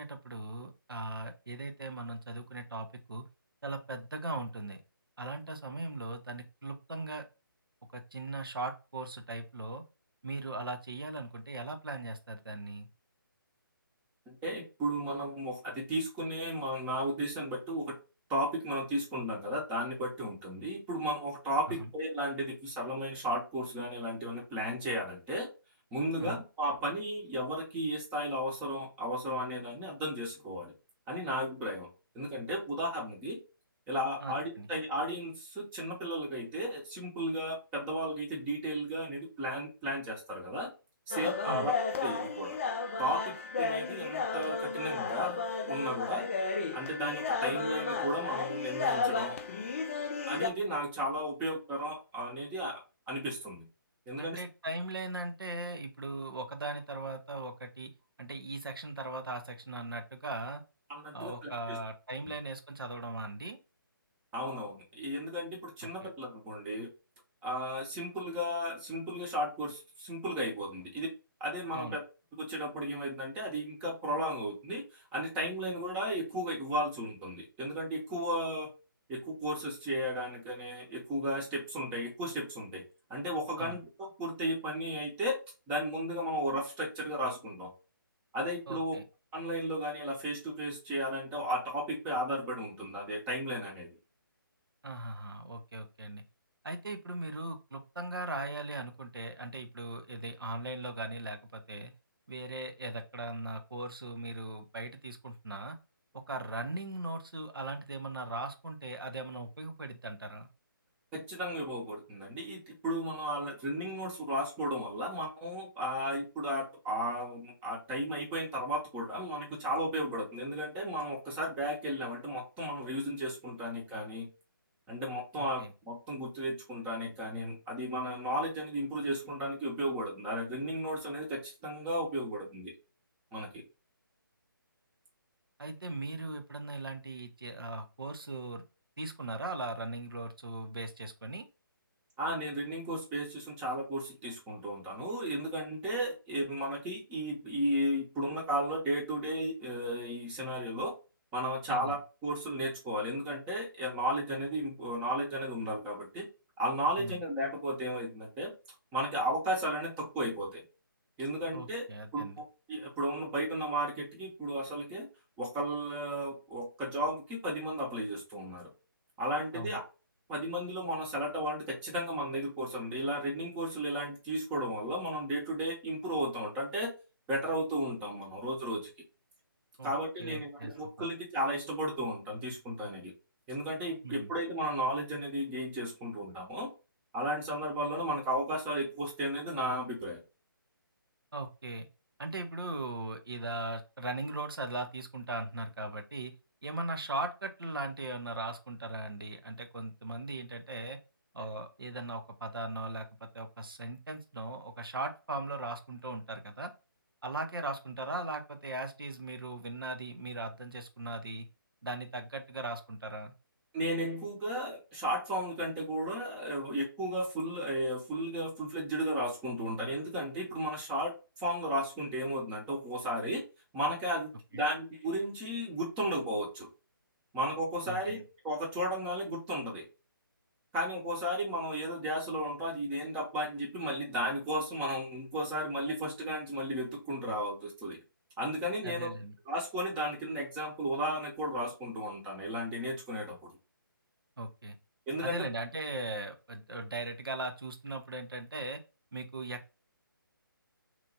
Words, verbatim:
అనేటప్పుడు ఆహ్, ఏదైతే మనం చదువుకునే టాపిక్కు చాలా పెద్దగా ఉంటుంది. అలాంటి సమయంలో దాన్ని క్లుప్తంగా ఒక చిన్న షార్ట్ కోర్స్ టైప్‌లో మీరు అలా చేయాలనుకుంటే ఎలా ప్లాన్ జేస్తారు దాన్ని? అంటే ఇప్పుడు మనం ఒక- అది తీసుకునే మన నా ఉద్దేశాన్ని బట్టి ఒక టాపిక్ మనం తీసుకుంటాం కదా! దాన్ని బట్టి ఉంటుంది. ఇప్పుడు మనం ఒక ఆహా! టాపిక్‌పై ఇలాంటిది సరళమైన షార్ట్ కోర్స్ గాని ఇలాంటివన్నీ ప్లాన్ చేయాలంటే, ముందుగా ఆ! ఆ పని ఎవరికి ఏ స్థాయిలో అవసరం, అవసరం అనేదాన్ని అర్థం చేసుకోవాలి అని నా అభిప్రాయం. ఎందుకంటే ఉదాహరణకి ఇలా ఆ! చెప్పండి. ఆడిట్ ఆడియన్స్ చిన్న పిల్లలకైతే సింపుల్‌గా, పెద్దవాళ్ళకైతే డీటెయిల్‌గా అనేది ప్లాన్ ప్లాన్ చేస్తారు కదా! సేమ్ అలాగే ఇది కూడా. టాపిక్ అనేది ఎంత కఠినంగా ఉన్నా గూడా, అంటే దాని యొక్క టైమ్ లైన్‌ని కూడా మనం నిర్ణయించడం అనేది నాకు చాలా ఉపయోగకరం అనేది ఆహ్, అనిపిస్తుంది. ఎందుకంటే అంటే టైమ్ లైన్ అంటే ఇప్పుడు ఒకదాని తర్వాత ఒకటి అంటే ఈ సెక్షన్ తర్వాత ఆ సెక్షన్ అన్నట్టుగా ఆహ్, అన్నట్టుగా ఒక కట్ చేసి టైమ్ లైన్ యేసుకొని చదవడమా అండి? అవునవును. ఎందుకంటే ఇప్పుడు చిన్న ఓకే. పిల్లలనుకోండి ఆహ్, సింపుల్‌గా, సింపుల్‌గా షార్ట్ కోర్స్ సింపుల్‌గా అయిపోతుంది. ఇది అదే మనం అవును. పెద్దకొచ్చేటప్పటికి ఏమైద్దంటే అది ఇంకా ప్రొలాంగ్ అవుతుంది. అండ్ టైమ్ లైన్ గూడా ఎక్కువగా ఇవ్వాల్సి ఉంటుంది. ఎందుకంటే ఎక్కువ, ఎక్కువ కోర్సెస్ చేయడానికనే ఎక్కువగా స్టెప్స్ ఉంటాయి. ఎక్కువ స్టెప్స్ ఉంటాయి. అంటే ఒక అవును. గంటలో పూర్తయ్యే పని అయితే దాన్ని ముందుగా మనం రఫ్ స్ట్రక్చర్‌గా రాసుకుంటాం. అదే ఇప్పుడు ఓకే. ఆన్‌లైన్‌లో గాని ఇలా ఫేస్ టు ఫేస్ చేయాలంటే ఆ టాపిక్‌పై ఆధారపడి ఉంటుంది. అదే టైమ్ లైన్ అనేది. ఆహాహా! ఓకే. ఓకే అండి. అయితే ఇప్పుడు మీరు క్లుప్తంగా రాయాలి అనుకుంటే, అంటే ఇప్పుడు ఇది ఆన్‌లైన్‌లో గాని, లేకపోతే వేరే ఏదెక్కడన్నా కోర్సు మీరు బయట తీసుకుంటున్నా, ఒక రన్నింగ్ నోట్స్ అలాంటిదేమన్నా రాసుకుంటే అదేమన్నా ఉపయోగపడిద్దంటారా? ఖచ్చితంగా ఉపయోగపడుతుందండి. ఇది ఇప్పుడు మనం అలా రన్నింగ్ నోట్స్ రాసుకోవడం వల్ల మనము ఆహ్, ఇప్పుడు ఆహ్, ఆహ్, ఆ టైం అయిపోయిన తర్వాత కూడా మనకు చాలా ఉపయోగపడుతుంది. ఎందుకంటే మనం ఒక్కసారి బ్యాక్‌కెళ్ళామంటే మొత్తం మనం రివిజన్ చేసుకుంటానికి కానీ, అంటే మొత్తం ఆహ్, ఓకే. మొత్తం గుర్తు తెచ్చుకుంటానికి కానీ, అది మన నాలెడ్జ్ అనేది ఇంప్రూవ్ చేసుకోవడానికి ఉపయోగపడుతుంది. ఆ రన్నింగ్ నోట్స్ అనేది ఖచ్చితంగా ఉపయోగపడుతుంది మనకి. అయితే మీరు ఎప్పుడన్నా ఇలాంటి చే ఆహ్, కోర్సు తీసుకున్నారా? అలా రన్నింగ్ నోట్స్ బేస్ చేసుకొని? ఆ! నేను రన్నింగ్ కోర్స్ బేస్ చేసుకొని చాలా కోర్సులు తీసుకుంటూ ఉంటాను. ఎందుకంటే ఈ మనకి ఈ ఈ ఇప్పుడున్న కాలంలో డే టు డే ఆహ్, ఈ సినారియోలో మనం చాలా అవును. కోర్సులు నేర్చుకోవాలి. ఎందుకంటే ఆహ్, నాలెడ్జ్ అనేది ఇంప్ నాలెడ్జ్ అనేది ఉండాలి కాబట్టి. ఆ నాలెడ్జ్ హ్మ్. అనేది లేకపోతే ఏమైతుందంటే మనకి అవకాశాలనేవి తక్కువైపోతాయి. ఎందుకంటే ఓకే. అదే ఇప్పుడు అండి. ఇప్పుడు ఉన్న బయటున్న మార్కెట్‌కి ఇప్పుడు అసలకే ఒకళ్ళ ఒక్క జాబ్‌కి పది మంది అప్లై చేస్తూ ఉన్నారు. అలాంటిది అవును. పది మందిలో మనం సెలెక్ట్ అవ్వాలంటే ఖచ్చితంగా మన దగ్గర కోర్స్ ఉంది. ఇలా రన్నింగ్ కోర్సులు ఇలాంటివి తీసుకోవడం వల్ల మనం డే టు డే ఇంప్రూవ్ అవుతూ ఉంటాం. అంటే బెటర్ అవుతూ ఉంటాం మనం రోజు రోజుకి. కాబట్టి ఓకే. నేను ఓకే. ఇలాంటి సూపర్. బుక్కులకి చాలా ఇష్టపడుతూ ఉంటాను తీసుకుంటానికి. ఎందుకంటే ఇప్ హ్మ్. ఎప్పుడైతే మనం నాలెడ్జ్ అనేది గెయిన్ చేసుకుంటూ ఉంటామో, అలాంటి సందర్భాల్లోనే మనకు అవకాశాలు ఎక్కువొస్తాయనేది నా అభిప్రాయం. ఓకే. అంటే ఇప్పుడు ఇదా రన్నింగ్ రోడ్స్ అలా తీసుకుంటా అంటున్నారు కాబట్టి, ఏమన్నా షార్ట్ కట్లు లాంటియేమన్నా రాసుకుంటారా అండి? అంటే కొంతమంది ఏంటంటే ఆహ్, ఏదన్నా ఒక పదాన్నో, లేకపోతే ఒక సెంటెన్స్‌నో ఒక షార్ట్ ఫార్మ్‌లో రాసుకుంటూ ఉంటారు కదా! అలాగే రాసుకుంటారా? లేకపోతే యాజ్ ఇట్ ఈజ్ మీరు విన్నది, మీరు అర్థం చేసుకున్నది, దానికి తగ్గట్టుగా రాసుకుంటారా? నేనెక్కువగా షార్ట్ ఫార్మ్ కంటే కూడా ఆహ్, ఎక్కువగా ఫుల్ ఆహ్, ఫుల్‌గా ఫుల్ ఫ్లెడ్జెడ్‌గా రాసుకుంటూ ఉంటాను. ఎందుకంటే ఇప్పుడు మన షార్ట్ ఫార్మ్‌లో రాసుకుంటే ఏమవుతుందంటే ఒక్కోసారి మనకి అది ఓకే. దాని గురించి గుర్తుండకపోవచ్చు. మనకు ఒక్కోసారి అదే. ఒక చూడంగానే గుర్తుంటది. కానీ ఒక్కోసారి మనం ఏదో ధ్యాసలో ఉంటాం. అది ఇదేంటబ్బా అని చెప్పి మళ్ళీ దానికోసం మనం ఇంకోసారి మళ్ళీ ఫస్ట్ కానించి మళ్ళీ వెతుక్కుంటూ రావాల్సొస్తది. అందుకని నేను అదేలెండి. రాసుకొని దాని కింద ఎగ్జాంపుల్ ఉదాహరణకు కూడా రాసుకుంటూ ఉంటాను ఇలాంటివి నేర్చుకునేటప్పుడు. ఓకే. ఎందుకంటే అదేలెండి. అంటే ఆహ్, డైరెక్ట్‌గా అలా చూస్తున్నప్పుడేంటంటే మీకు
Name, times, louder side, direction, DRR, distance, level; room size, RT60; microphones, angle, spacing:
voice 1, 0.0-3.3 3.6-4.8 5.2-7.2 7.9-9.8 10.2-12.9 21.8-21.9 26.2-26.4 34.2-34.7 41.5-41.7 54.2-57.9 58.2-60.6 61.1-63.6 65.8-66.1 71.7-72.0 83.6-83.8 88.7-89.0 94.8-96.2 96.6-101.9 102.3-105.8 106.1-110.5 125.4-125.7 135.6-138.6 139.0-141.5 151.7-152.0 157.0-157.2 161.5-162.4 169.5-169.8 179.8-179.9 180.2-180.7 184.0-184.3 191.3-191.9 192.2-196.3 196.6-201.0 201.3-206.7 207.2-211.5 211.8-213.3 224.5-224.6 227.9-228.2 238.8-239.3 244.4-244.8 245.2-248.8 249.1-249.7, right 2 dB, 75° right, 6 dB, 0.7 m, -39 dB
voice 2, 14.3-18.0 18.3-25.5 25.9-30.7 31.1-33.4 33.9-40.7 41.1-41.7 42.0-42.6 43.0-45.4 45.7-46.3 46.7-49.4 50.3-53.7 54.1-54.4 60.9-61.8 64.3-66.9 67.4-71.1 71.4-72.0 72.4-78.7 79.1-82.8 83.1-83.8 84.2-85.4 85.7-87.7 88.3-89.0 89.3-94.0 111.1-124.3 124.9-132.7 133.3-133.6 142.2-150.9 151.3-156.3 156.6-158.5 158.9-160.6 161.2-161.9 162.1-165.1 165.4-168.7 169.2-169.8 170.3-176.9 177.3-178.9 179.8-183.1 183.5-186.7 187.1-190.2 213.7-221.1 221.4-223.4 223.7-226.7 227.3-229.8 230.7-238.0 238.4-239.1 239.5-243.4 245.1-245.5, equal, 10° right, -1 dB, 0.8 m, -34 dB
Carnatic varnam by Prasanna in Saveri raaga, 41.1-50.5, left 4 dB, 35° left, 0.4 m, -33 dB
3.0 x 2.5 x 3.9 m, 0.31 s
figure-of-eight pair, 145°, 12 cm